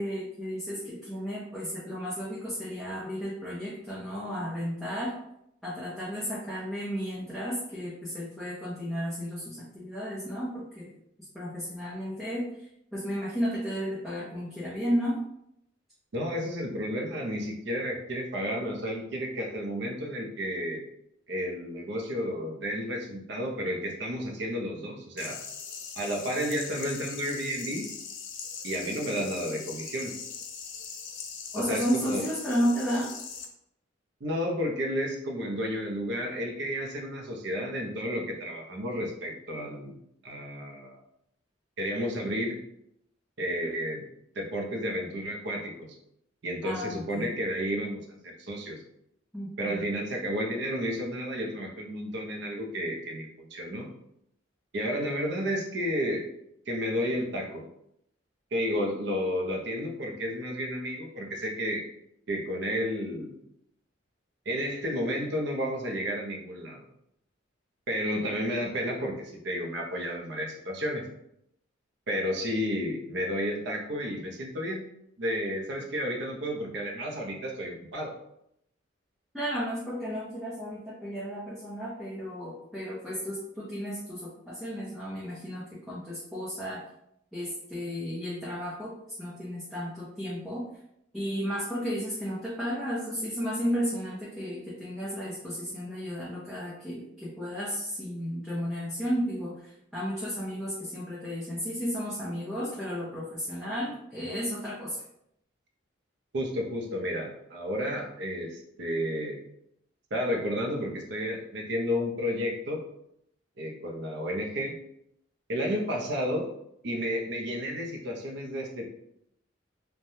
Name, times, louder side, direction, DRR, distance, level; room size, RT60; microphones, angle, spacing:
voice 1, 0.0-5.1 5.6-10.9 11.3-15.1 31.5-33.1 46.6-47.3 49.3-49.9 79.3-86.8 87.3-88.9 89.2-90.6 91.1-105.0, equal, ahead, -9 dB, 0.5 m, -33 dB
voice 2, 16.1-20.8 21.3-25.4 26.0-28.0 28.6-30.1 31.5-32.2 34.2-40.0 40.2-41.0 41.8-42.6 43.4-44.0 44.4-45.9 46.4-48.8 49.6-53.9 54.7-56.2 56.7-57.6 58.5-61.8 62.3-63.4 64.5-66.8 67.9-71.0 72.1-74.8 75.2-78.1 106.3-109.4 110.1-112.8 113.6-114.8 115.5-116.5 116.8-118.9, equal, 60° right, 1 dB, 0.6 m, -32 dB
sound 1, 25.2-33.5, left 6 dB, 80° left, 0.4 m, -41 dB
3.2 x 2.1 x 2.6 m, 0.77 s
head